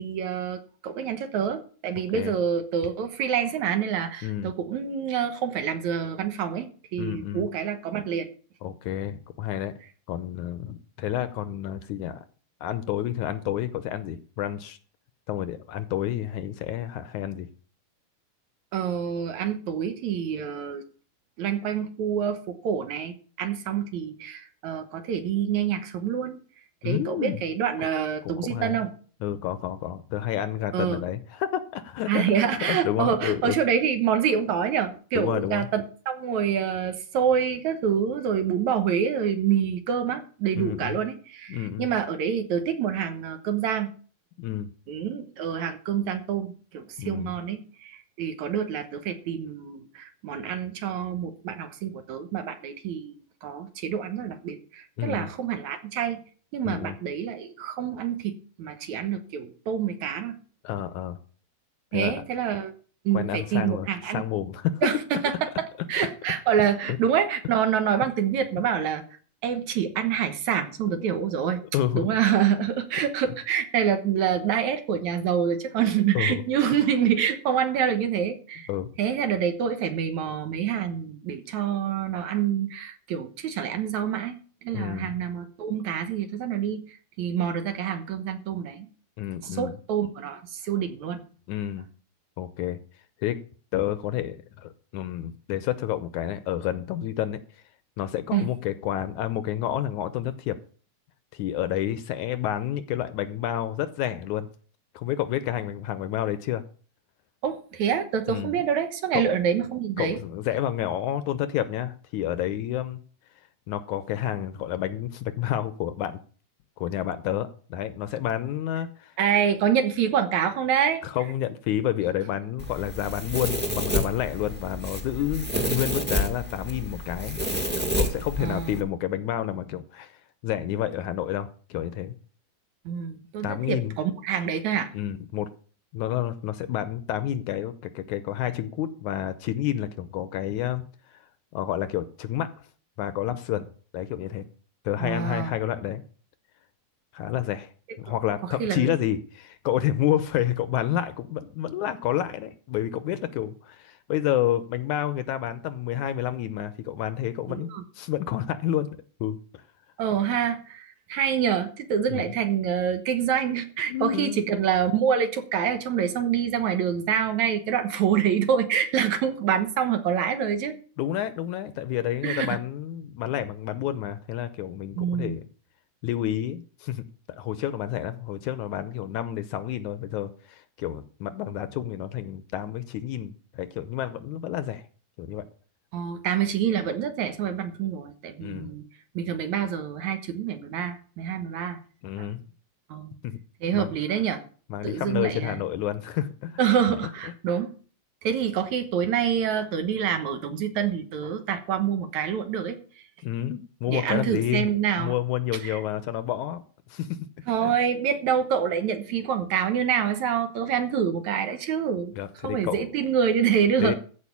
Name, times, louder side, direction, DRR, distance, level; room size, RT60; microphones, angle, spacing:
voice 1, 0.0-8.3 18.7-20.8 21.4-26.4 26.8-28.9 30.7-31.0 32.1-43.9 44.9-53.2 53.4-56.2 56.5-60.4 61.9-62.7 63.0-64.2 64.8-69.0 69.4-71.6 71.9-78.7 79.0-88.9 89.4-91.2 98.3-98.5 107.4-110.2 119.2-121.0 128.4-128.8 132.9-134.9 145.0-145.5 148.6-149.0 157.5-157.8 160.0-170.8 172.2-172.6 175.0-175.4 185.9-188.8 189.1-191.8 192.2-192.3 192.9-193.2 193.6-194.4 194.8-195.6 196.6-197.7 198.2-203.0 203.9-205.1 205.6-205.8 207.5-212.1 212.4-214.0, right 8 dB, 65° right, 8 dB, 2.4 m, -26 dB
voice 2, 4.2-4.5 7.0-7.5 8.6-9.7 10.1-12.2 12.6-14.8 15.3-17.5 26.8-27.4 28.3-28.8 29.2-33.6 35.2-35.7 40.5-41.0 41.5-41.9 44.4-44.7 47.0-47.3 55.0-55.3 56.6-57.0 60.6-61.2 61.9-62.1 63.1-63.9 64.1-64.9 66.0-66.1 66.9-67.0 70.9-71.0 71.7-72.1 76.2-76.4 78.7-78.9 84.7-85.2 89.2-89.8 91.5-91.9 92.4-92.8 93.2-93.4 93.7-97.4 98.0-100.6 101.3-104.5 105.0-106.6 108.3-108.5 109.1-109.3 110.0-113.0 113.7-116.2 116.8-119.1 121.0-127.4 127.8-130.2 130.4-132.1 133.4-133.9 134.9-135.5 135.9-140.8 141.5-142.5 143.0-143.7 143.9-144.5 144.9-146.0 147.1-147.7 148.0-157.7 158.0-158.9 159.2-159.6 162.1-162.3 163.9-164.4 171.0-175.4 176.0-177.0 177.4-184.8 185.2-185.5 188.4-188.7 192.0-192.4 193.2-193.4 193.7-193.9 194.7-196.6 203.2-204.7 205.0-206.6 206.9-207.2 207.6-207.8 212.2-212.8 213.8-214.0, left 12 dB, 75° left, 13 dB, 2.0 m, -29 dB
Domestic sounds home sounds, 122.6-128.8, left 1 dB, 5° right, 0.9 m, -29 dB
14.5 x 5.3 x 8.4 m, 0.41 s
omnidirectional pair, 3.8 m